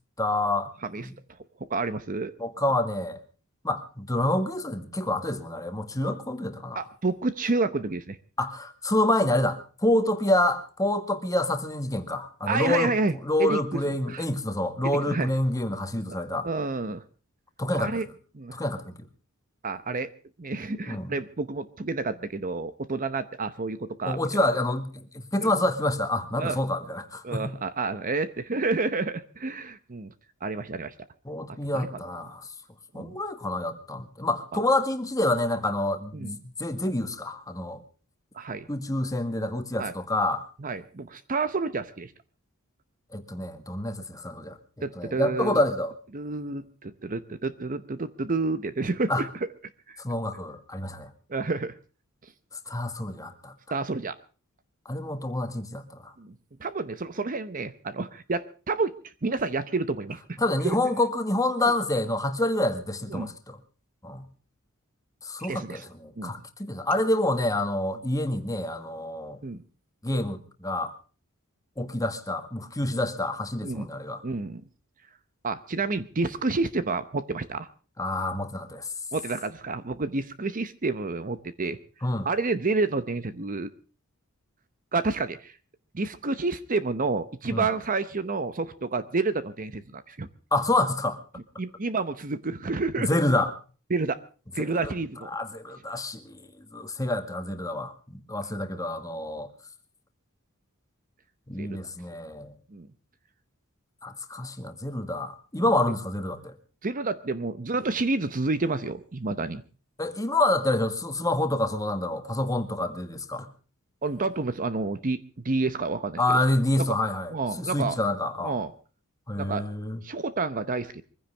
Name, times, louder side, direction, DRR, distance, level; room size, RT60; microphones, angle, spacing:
voice 1, 0.2-0.7 1.0-1.1 2.4-3.2 3.6-6.8 8.4-12.9 13.2-16.5 17.6-18.0 18.5-18.9 20.9-21.1 24.0-27.6 31.3-32.5 32.9-37.8 38.7-40.4 43.1-45.9 49.1-49.2 50.0-51.1 52.7-53.5 54.9-56.1 60.4-63.6 64.0-64.3 65.2-69.4 70.0-70.9 71.8-74.2 78.0-78.9 82.0-82.3 87.5-87.7 90.5-91.2 93.1-93.5 94.8-94.9 95.3-96.4 96.7-99.5 101.5-102.5 104.0-106.5 110.0-113.5 116.2-118.6 119.3-120.0, left 1 dB, 15° left, 8 dB, 1.7 m, -27 dB
voice 2, 1.7-2.3 6.0-6.2 6.7-8.2 12.5-13.1 13.4-14.2 14.8-15.3 16.1-16.2 16.4-17.0 17.8-18.1 18.3-18.6 19.6-20.1 20.4-24.2 25.4-25.5 26.4-26.6 27.2-30.1 30.4-30.9 31.7-32.0 32.9-33.2 36.1-36.3 38.3-38.7 39.8-39.9 40.6-42.1 44.8-45.6 46.1-49.5 49.9-50.0 51.3-51.8 53.7-54.2 56.2-56.3 56.6-58.9 59.2-60.4 60.6-60.8 63.1-63.3 65.4-65.9 66.2-66.3 69.4-69.6 71.8-71.9 73.6-73.9 74.2-74.6 75.4-77.7 79.1-81.8 82.2-83.7 84.9-85.5 85.9-90.3 91.6-93.2 93.9-94.2 94.5-95.3 101.6-101.7 102.7-102.9 106.8-109.6 114.0-116.4 116.9-117.0 117.3-118.0 118.4-118.7 119.4-119.7 120.0-121.0, right 3 dB, 40° right, 13 dB, 0.8 m, -29 dB
23.5 x 15.5 x 3.4 m, 0.37 s
head